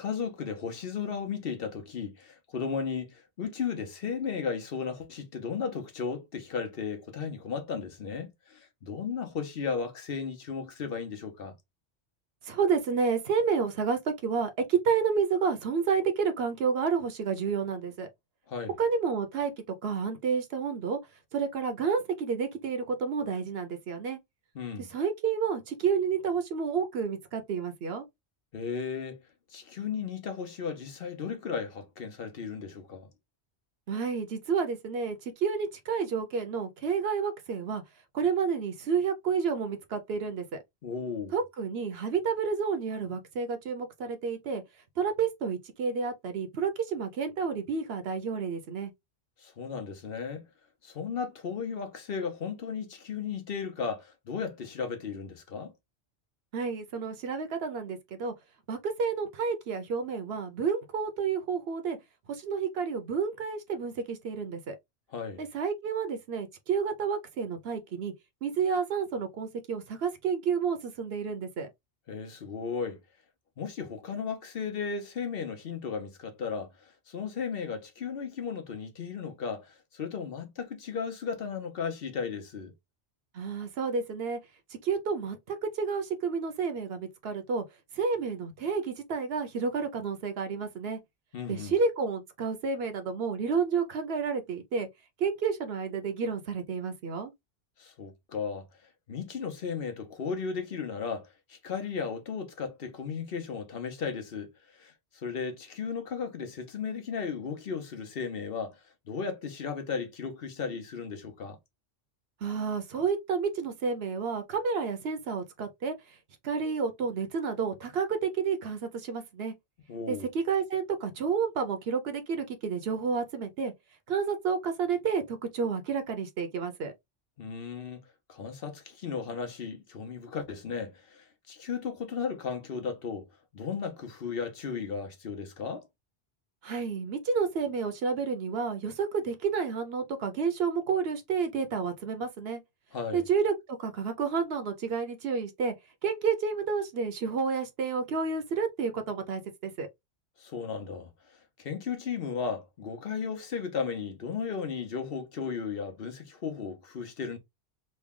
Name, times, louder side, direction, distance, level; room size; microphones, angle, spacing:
voice 1, 0.0-11.5 18.5-18.7 24.5-24.9 28.5-29.2 29.5-33.1 40.8-41.3 49.4-50.5 50.8-55.7 65.1-65.4 72.1-73.0 73.6-82.7 91.3-91.7 97.8-98.6 99.1-104.9 105.2-108.8 109.1-111.6 119.9-120.3 127.4-128.0 128.3-133.2 133.5-135.8 142.9-143.2 150.4-151.1 151.6-157.4, left 6 dB, 60° left, 0.9 m, -35 dB
voice 2, 12.5-18.1 18.8-19.5 19.8-21.0 21.3-24.2 24.9-28.1 33.9-37.8 38.1-40.6 41.3-44.6 45.0-48.9 56.5-58.3 58.7-62.0 62.3-64.8 65.4-68.1 68.4-71.7 83.3-84.4 84.8-87.6 88.0-91.0 91.5-94.9 95.2-97.3 112.4-116.0 116.4-119.5 120.1-123.7 124.1-126.9 136.6-142.6 143.1-145.7 146.0-149.9, right 5 dB, 65° right, 0.9 m, -30 dB
3.2 x 2.2 x 3.5 m
omnidirectional pair, 1.1 m